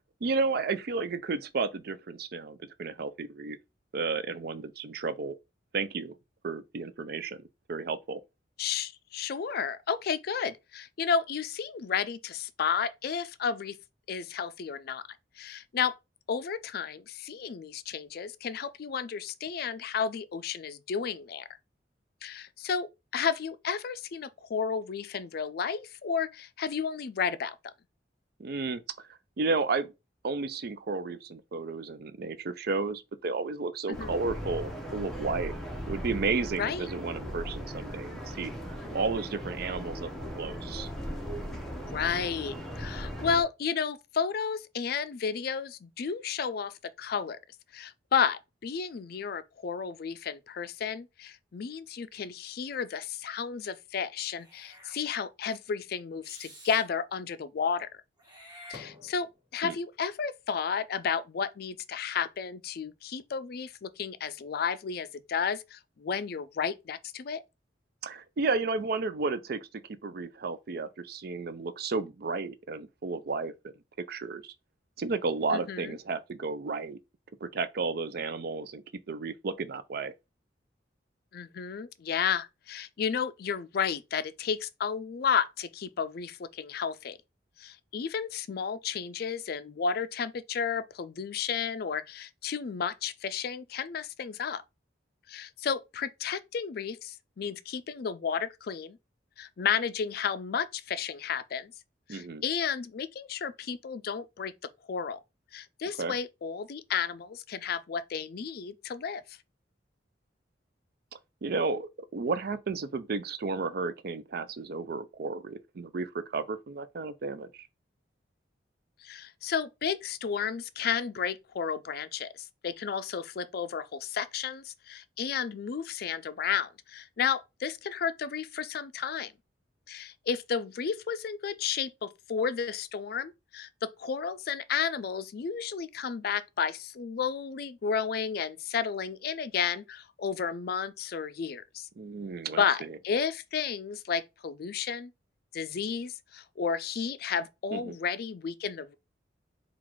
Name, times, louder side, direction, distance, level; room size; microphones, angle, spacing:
voice 1, 0.2-3.6 3.9-5.4 5.7-6.1 6.4-7.4 7.7-8.2 28.4-29.1 29.4-29.9 30.2-35.5 35.9-40.9 59.6-59.8 68.0-69.7 70.0-73.7 74.1-74.5 75.0-77.0 77.4-80.1 102.1-102.4 106.0-106.1 111.4-117.7 142.0-142.6 142.9-143.0 147.7-148.0, right 4 dB, 60° right, 0.5 m, -32 dB
voice 2, 8.6-13.8 14.1-15.0 15.4-15.9 16.3-21.4 22.2-27.6 33.9-34.1 36.6-36.9 41.9-47.4 47.7-57.9 58.7-67.4 75.5-76.0 81.3-87.2 87.6-94.6 95.3-99.0 99.4-101.7 102.1-104.5 104.9-105.2 105.5-109.4 119.0-129.3 129.9-141.9 142.6-145.1 145.5-149.0, left 6 dB, 55° left, 0.4 m, -32 dB
sound 1, 33.9-43.4, equal, ahead, 0.8 m, -38 dB
Meow / Hiss, 54.4-55.0 56.2-56.9 58.2-59.4, left 1 dB, 25° right, 1.6 m, -49 dB
3.9 x 2.4 x 4.6 m
head